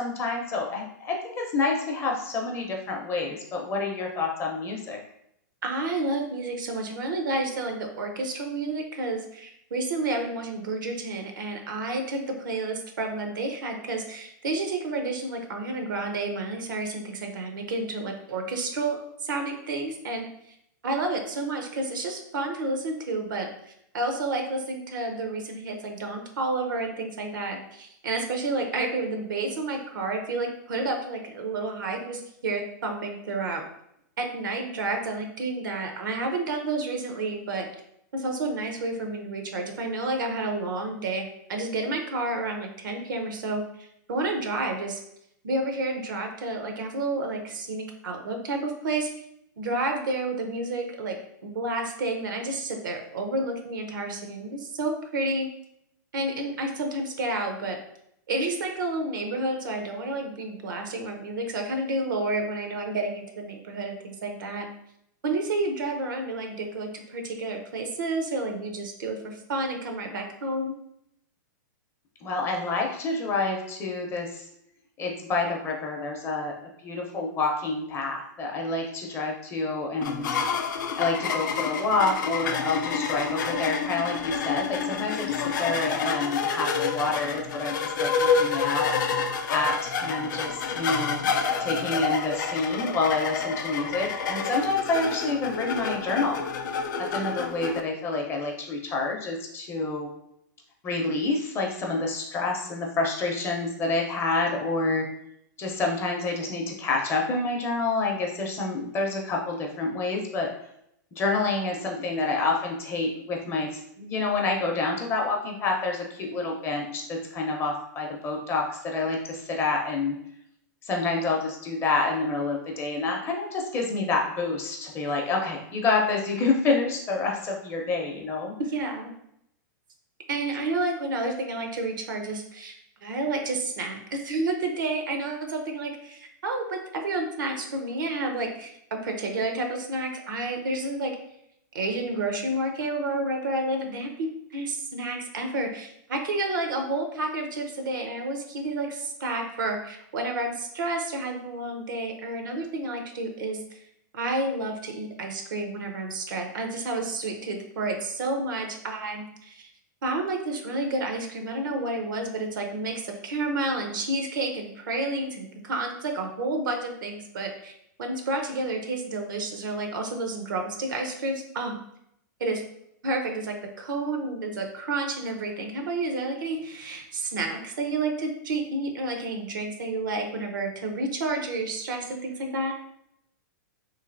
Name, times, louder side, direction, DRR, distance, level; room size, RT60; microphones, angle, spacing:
voice 1, 0.0-5.0 72.2-74.4 75.0-80.3 81.0-88.9 89.5-91.3 91.6-96.4 97.0-100.1 100.8-105.1 105.6-110.5 111.1-120.2 120.8-128.5, left 3 dB, 25° left, 0 dB, 0.6 m, -28 dB
voice 2, 5.6-20.3 20.8-33.6 34.2-37.7 38.1-45.0 45.4-49.1 49.6-51.2 51.4-55.5 56.1-57.8 58.3-64.7 65.2-70.7 128.6-129.1 130.3-141.2 141.7-153.8 154.1-159.7 160.0-171.8 172.4-172.6 173.0-182.7, right 2 dB, 85° right, 4 dB, 0.6 m, -30 dB
sound 1, 80.0-97.8, left 5 dB, 75° left, 0.4 m, -28 dB
3.1 x 2.7 x 2.5 m, 0.76 s
hypercardioid pair, 135°, 10 cm